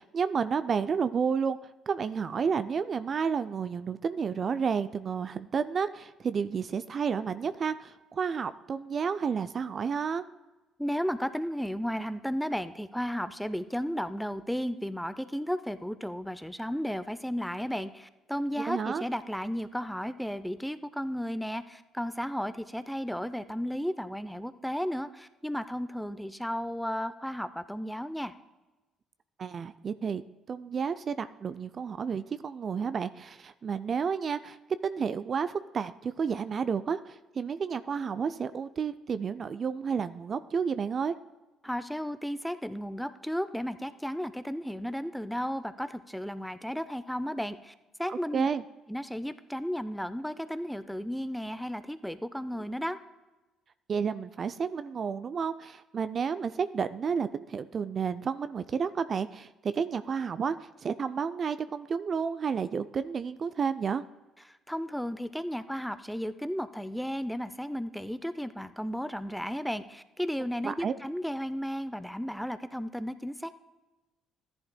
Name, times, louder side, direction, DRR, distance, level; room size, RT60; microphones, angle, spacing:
voice 1, 0.0-1.6 1.9-10.2 18.7-19.0 29.4-30.2 30.5-34.6 34.8-41.1 48.1-48.6 53.9-64.0 70.6-70.9, right 6 dB, 45° right, 12 dB, 0.4 m, -31 dB
voice 2, 10.8-28.3 41.6-48.5 48.9-53.0 64.7-73.5, equal, ahead, 12 dB, 0.6 m, -34 dB
14.0 x 10.5 x 2.2 m, 1.1 s
hypercardioid pair, 55°, 0 cm